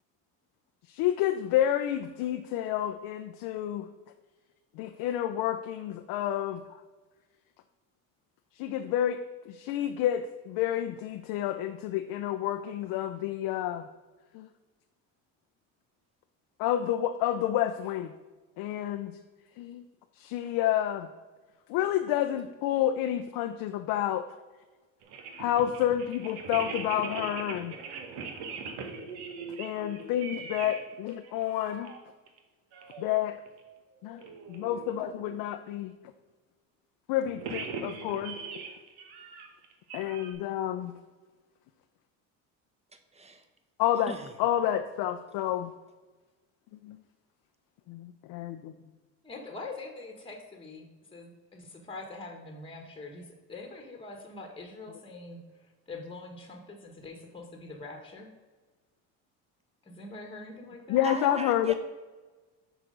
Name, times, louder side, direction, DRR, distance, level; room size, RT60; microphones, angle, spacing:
voice 1, 0.9-3.9 4.8-6.6 8.6-9.2 9.5-13.9 14.3-14.5 16.6-18.1 18.6-19.2 19.6-19.8 20.2-21.1 21.7-24.2 25.4-27.8 29.6-31.9 33.0-33.4 34.0-34.2 34.5-35.9 37.1-38.4 39.9-40.9 43.8-44.1 44.4-45.7 46.8-47.0 47.9-48.7 60.9-61.7, left 11 dB, 70° left, 7 dB, 0.6 m, -29 dB
sound 1, 25.0-30.8 31.1-32.0 32.3-32.4 32.7-33.2 33.5-33.6 34.1-35.3 37.2-40.3, right 5 dB, 75° right, 1.2 m, -41 dB
voice 2, 43.1-43.4 44.1-44.3 61.0-61.7, right 2 dB, 15° right, 7 dB, 1.0 m, -39 dB
voice 3, 49.2-58.3 59.8-61.1, left 3 dB, 15° left, 3 dB, 1.3 m, -44 dB
6.3 x 4.5 x 5.0 m, 1.3 s
supercardioid pair, 85°, 39 cm